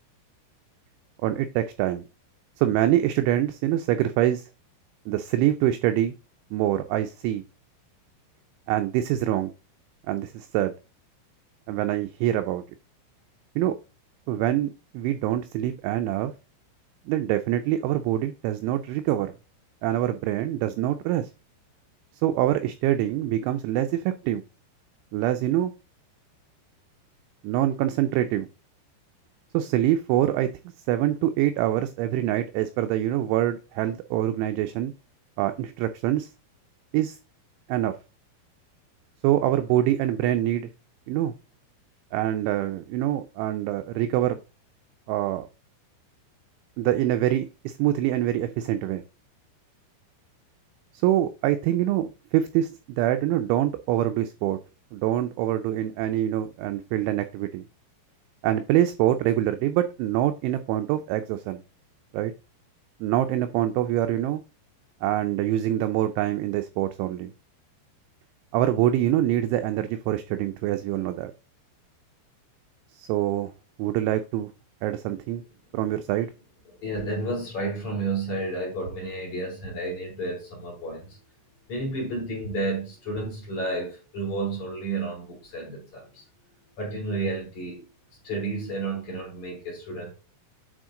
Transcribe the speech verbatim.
and it takes time. So many students, you know, sacrifice the sleep to study more. I see, and this is wrong, and this is sad when I hear about it. You know, when we don't sleep enough, then definitely our body does not recover and our brain does not rest. So our studying becomes less effective, less, you know, non-concentrative. So sleep for I think seven to eight hours every night, as per the you know World Health Organization uh, instructions, is enough. So our body and brain need you know and uh, you know and uh, recover uh, the in a very smoothly and very efficient way. So I think you know fifth is that you know don't overdo sport, don't overdo in any you know and field and activity, and play sport regularly, but not in a point of exhaustion, right? Not in a point of you are you know and using the more time in the sports only. Our body you know needs the energy for studying too, as we all know that. So would you like to add something from your side? Yeah, that was right from your side. I got many ideas and I need to add some more points. Many people think that students' life revolves only around books and exams. But in reality, studies alone cannot make a student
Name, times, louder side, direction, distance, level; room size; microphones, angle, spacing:
voice 1, 1.2-2.0 2.6-4.5 5.1-6.1 6.5-7.4 8.7-9.5 10.1-10.7 11.7-12.6 13.6-13.7 14.3-16.3 17.1-19.3 19.8-21.3 22.2-24.4 25.1-25.7 27.4-28.5 29.5-30.5 30.9-34.9 35.4-36.3 36.9-37.2 37.7-37.9 39.2-40.7 41.1-41.3 42.1-44.4 45.1-45.5 46.8-49.0 50.9-52.7 53.0-54.6 54.9-57.7 58.4-61.6 62.1-62.3 63.0-64.4 65.0-67.3 68.5-71.3 72.9-73.5 73.8-74.5 74.8-75.4 75.7-76.3, right 13 dB, 85° right, 2.7 m, -25 dB
voice 2, 76.8-81.2 81.7-86.2 86.8-87.8 88.2-90.1, right 2 dB, 40° left, 3.2 m, -31 dB
9.2 x 4.3 x 3.7 m
omnidirectional pair, 5.9 m